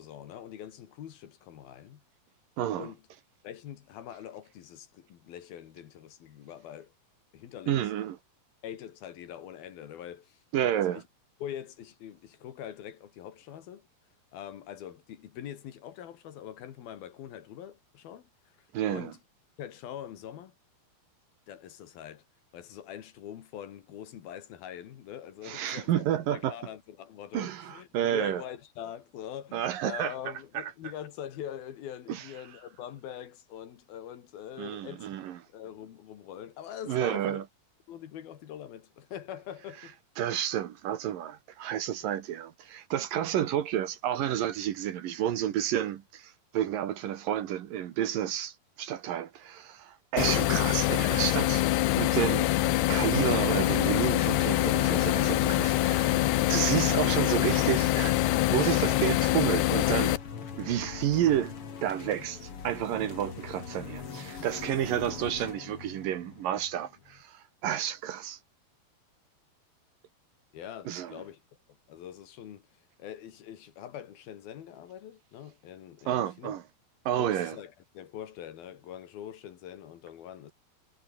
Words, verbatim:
so, ne? Und die ganzen Cruise-Ships kommen rein. Aha. Und entsprechend haben wir alle auch dieses Lächeln den Touristen gegenüber, aber hinterlinks mhm. hatet halt jeder ohne Ende. Ne? Weil ja, also ja. ich, oh jetzt, ich, ich gucke halt direkt auf die Hauptstraße. Ähm, also die, ich bin jetzt nicht auf der Hauptstraße, aber kann von meinem Balkon halt drüber schauen. Ja. Und ich halt schaue im Sommer, dann ist das halt, weißt du, so ein Strom von großen weißen Haien, ne? Also Amerikanern so nach dem Motto, ja, ja. stark, so. ähm, die ganze Zeit hier in ihren, in ihren äh, Bumbags und, äh, und äh, Enten äh, rum, rumrollen. Aber es ist ja, ja. so, die bringen auch die Dollar mit. Das stimmt, warte mal. High Society, ja. Das Krasse in Tokio ist, auch eine Seite, die ich gesehen habe, ich wohne so ein bisschen wegen der Arbeit für eine Freundin im Business-Stadtteil. Echt schon krass, in der Stadt mit dem Kaliber oder dem Volumen von Tokio. Du siehst auch schon so richtig, wo sich das Geld tummelt und dann, wie viel da wächst, einfach an den Wolkenkratzern hier. Das kenne ich halt aus Deutschland nicht wirklich in dem Maßstab. Ah, ist schon krass. Ja, das so. glaube ich. Also das ist schon, äh, ich, ich habe halt in Shenzhen gearbeitet, ne, in, in ah, China. Ah. Oh das ja. Ist, kannst du dir vorstellen, ne? Guangzhou, Shenzhen und Dongguan ist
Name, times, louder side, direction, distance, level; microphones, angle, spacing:
voice 1, 0.0-2.0 2.8-3.0 3.4-6.9 7.3-7.9 8.6-11.0 11.4-13.9 14.3-18.3 18.9-19.2 19.6-20.5 21.5-22.2 22.5-35.1 35.5-37.4 37.9-40.0 42.0-42.2 50.2-50.4 70.5-71.4 71.9-72.6 73.0-76.6 77.2-80.5, left 10 dB, 70° left, 3.6 m, -43 dB
voice 2, 2.6-2.9 7.7-8.2 10.5-11.0 18.7-19.1 25.4-26.6 27.3-28.4 29.5-30.7 32.1-32.2 34.6-35.4 36.9-37.4 40.2-51.7 52.0-52.5 52.9-60.1 60.6-61.5 61.8-68.4 70.9-71.2 76.1-76.6 77.1-77.6, right 11 dB, 65° right, 2.8 m, -30 dB
sound 1, 50.2-60.2, left 16 dB, 85° left, 3.0 m, -25 dB
sound 2, 51.8-67.2, left 6 dB, 40° left, 2.9 m, -41 dB
omnidirectional pair, 4.6 m